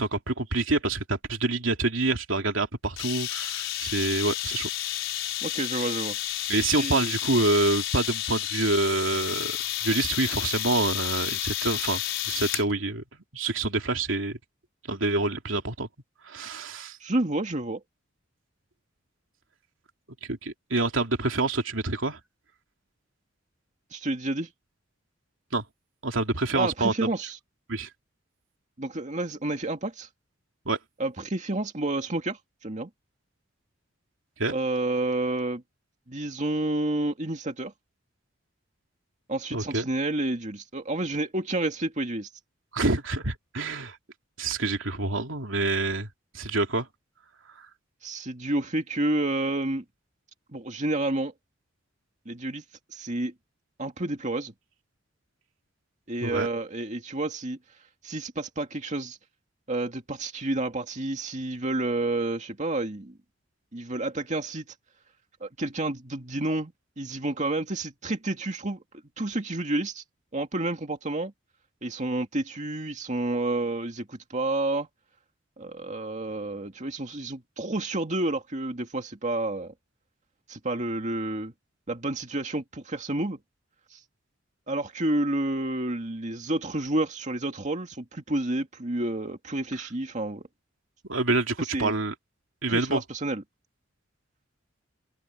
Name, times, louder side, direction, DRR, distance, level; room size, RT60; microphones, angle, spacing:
voice 1, 0.0-4.7 6.5-9.6 9.8-13.0 13.3-14.4 14.9-15.9 16.2-17.0 20.3-22.2 25.5-25.6 26.0-26.9 27.7-27.9 30.6-30.8 34.4-34.6 39.5-39.9 42.7-44.0 44.4-46.1 46.3-46.9 56.2-56.5 91.1-92.1 92.6-93.0, right 2 dB, 80° right, 2.9 m, -27 dB
sound 1, 3.0-12.7, left 13 dB, 85° left, 5.0 m, -31 dB
voice 2, 5.4-6.2 6.7-7.1 17.0-17.8 23.9-24.5 26.5-27.4 28.8-30.1 31.0-32.9 34.5-35.6 36.1-37.7 39.3-42.3 48.0-49.8 50.5-51.3 52.3-52.6 52.9-53.3 53.8-54.5 56.1-57.6 58.0-59.2 59.7-63.2 63.7-64.6 65.4-66.7 67.0-68.8 69.2-70.0 70.3-71.3 71.8-74.9 75.6-79.7 80.5-81.5 81.9-83.4 83.9-84.0 84.7-90.4 91.6-91.9 92.7-93.4, right 2 dB, 40° right, 2.2 m, -30 dB
open air
head